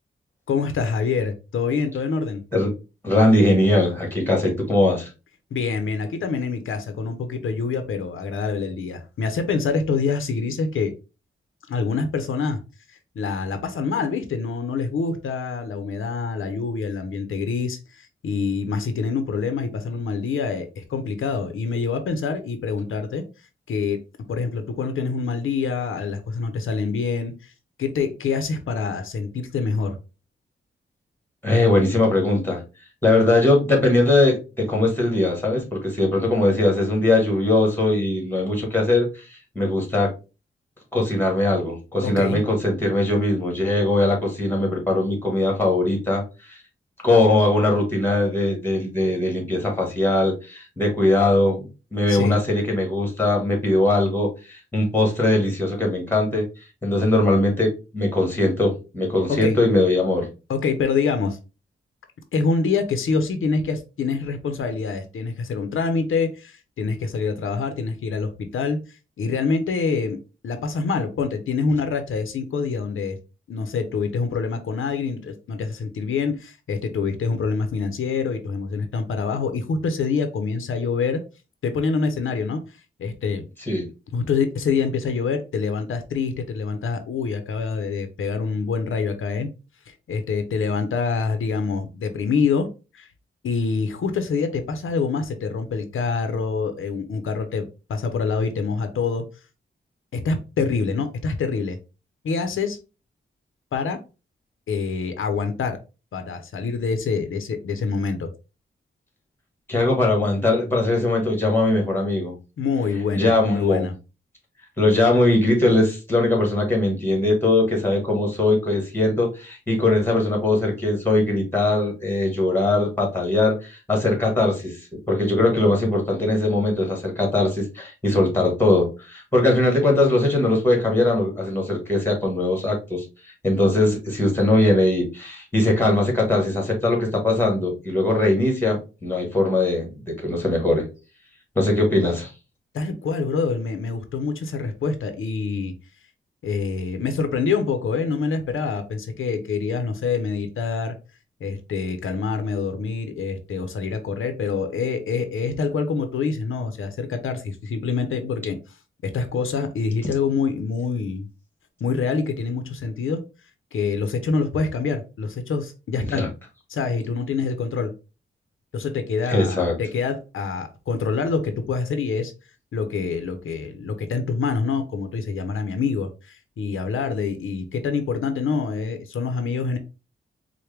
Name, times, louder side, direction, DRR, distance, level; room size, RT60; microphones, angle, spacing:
voice 1, 0.5-2.4 5.5-10.9 11.7-12.6 12.9-23.2 23.7-24.0 24.3-27.5 27.8-30.0 42.0-42.4 52.1-52.4 59.3-59.6 60.5-61.4 62.3-70.2 70.4-73.2 73.5-81.2 81.6-83.5 84.1-89.5 89.9-92.7 92.9-93.1 93.4-97.6 97.9-99.2 100.1-101.8 102.2-102.8 103.7-104.0 104.7-105.8 106.1-108.3 112.6-113.9 142.7-145.7 146.4-151.0 151.4-158.6 159.0-161.3 161.8-163.2 163.7-166.3 166.7-167.9 168.7-172.3 172.7-179.8, left 5 dB, 90° left, 7 dB, 0.6 m, -26 dB
voice 2, 3.0-5.1 31.4-32.6 33.0-40.1 40.9-46.6 47.0-56.4 56.8-60.3 83.7-83.9 109.7-112.3 113.1-113.9 114.8-140.9 141.5-142.3 166.0-166.3 169.3-169.7, left 2 dB, 10° left, 0 dB, 1.3 m, -20 dB
4.5 x 2.1 x 3.2 m, 0.31 s
wide cardioid pair, 130°, 20 cm